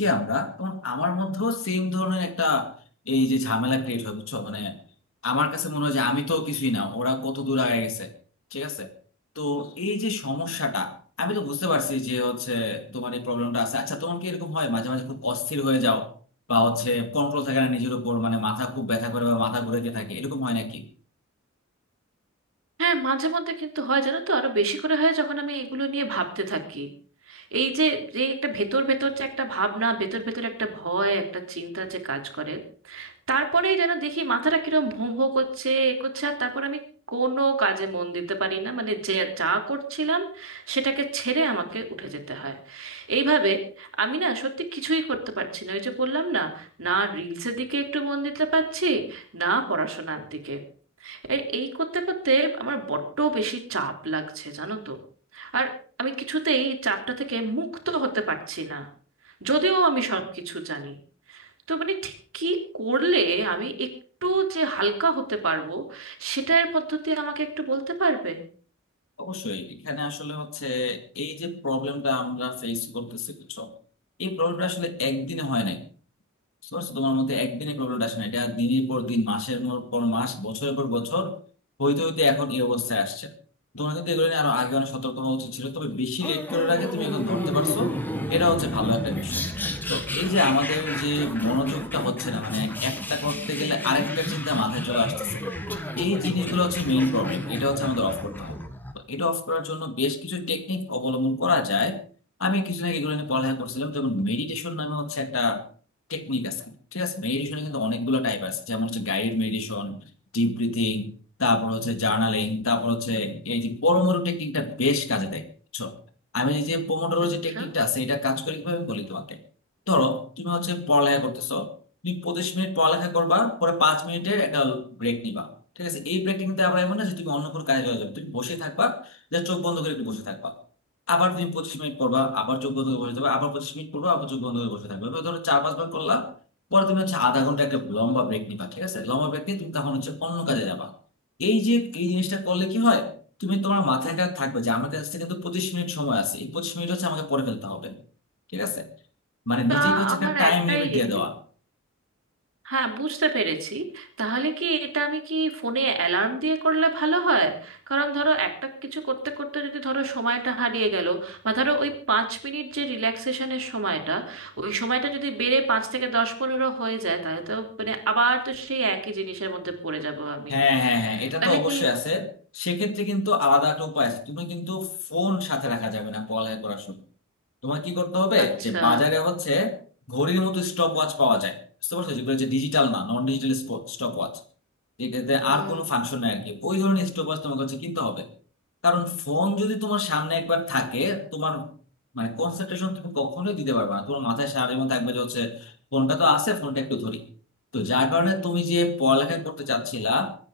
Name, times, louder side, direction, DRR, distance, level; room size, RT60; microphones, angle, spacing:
voice 1, 0.0-2.7 3.1-4.8 5.2-8.1 8.5-8.9 9.4-16.1 16.5-20.8 69.2-73.7 74.2-75.8 76.7-81.4 81.8-83.3 83.7-88.0 88.3-89.4 89.9-95.4 96.0-98.6 98.9-102.0 102.4-105.6 106.1-106.7 106.9-110.0 110.3-111.1 111.4-115.5 115.7-115.9 116.3-119.4 119.9-121.7 122.0-125.5 125.8-130.5 131.1-136.3 136.7-140.9 141.4-143.1 143.4-148.0 148.5-148.9 149.5-151.3 170.5-177.0 177.6-179.8 180.1-184.4 185.0-188.3 188.8-191.7 192.1-197.2 197.7-200.4, left 3 dB, 85° left, 9 dB, 2.5 m, -25 dB
voice 2, 22.8-26.9 27.3-32.6 32.8-36.8 37.1-50.6 51.0-55.0 55.3-55.7 56.0-58.9 59.4-61.0 61.3-63.9 64.2-68.4 117.6-117.7 149.7-151.2 152.7-158.5 158.9-170.6 171.4-171.9 178.4-178.5 178.7-179.0 185.5-186.0, right 3 dB, 85° right, 6 dB, 3.5 m, -26 dB
sound 1, 86.2-98.9, left 1 dB, 10° left, 1.6 m, -32 dB
24.0 x 9.9 x 5.0 m, 0.41 s
head